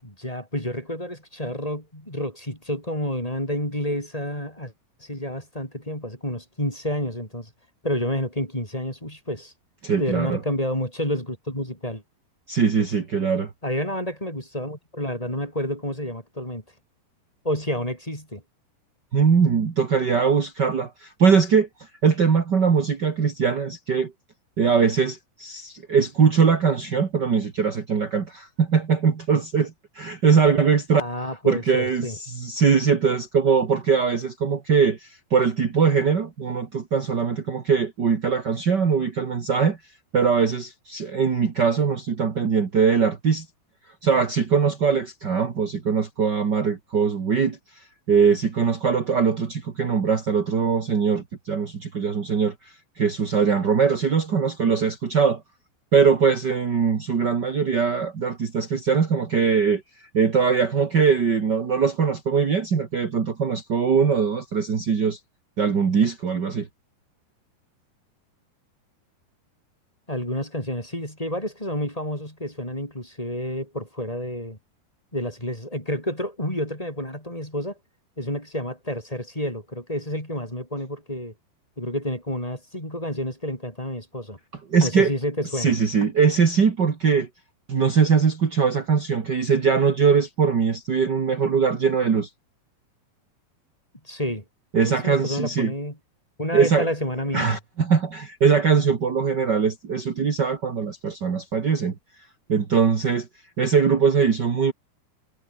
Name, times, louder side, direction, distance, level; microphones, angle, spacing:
voice 1, 0.0-4.7 5.0-7.5 7.8-9.5 10.0-12.0 13.6-16.6 17.4-18.4 30.9-32.2 70.1-74.6 75.1-77.8 78.2-81.3 81.8-84.4 84.8-85.7 94.0-94.4 94.8-96.0 96.4-97.6, left 1 dB, 10° left, 7.3 m, -29 dB
voice 2, 9.8-10.4 12.5-13.5 19.1-24.1 24.6-31.0 31.4-39.8 40.1-43.4 44.0-55.4 55.9-65.2 65.6-66.7 84.7-85.1 85.5-87.3 87.7-92.3 94.7-95.7 96.5-96.9 97.3-101.9 102.5-103.3 103.6-104.7, right 6 dB, 40° right, 1.5 m, -21 dB
omnidirectional pair, 5.0 m